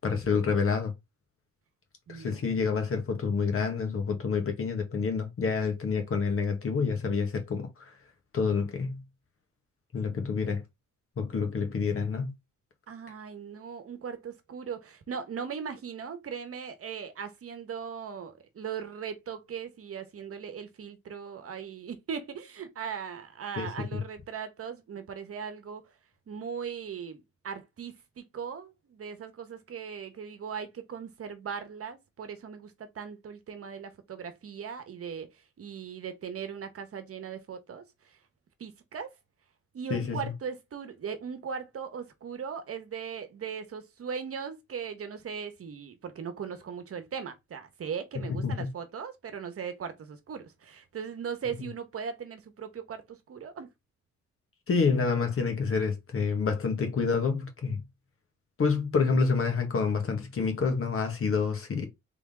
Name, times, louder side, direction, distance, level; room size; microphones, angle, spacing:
voice 1, 0.0-0.9 2.1-7.9 8.3-9.0 9.9-10.6 11.2-12.3 23.6-24.0 39.9-40.3 48.2-48.7 54.7-57.8 58.6-61.9, left 5 dB, 45° left, 1.7 m, -28 dB
voice 2, 2.1-2.5 12.9-26.0 26.3-38.2 38.6-39.1 39.7-53.7, right 7 dB, 50° right, 1.1 m, -39 dB
3.8 x 3.5 x 3.7 m
cardioid pair, 90°, 30 cm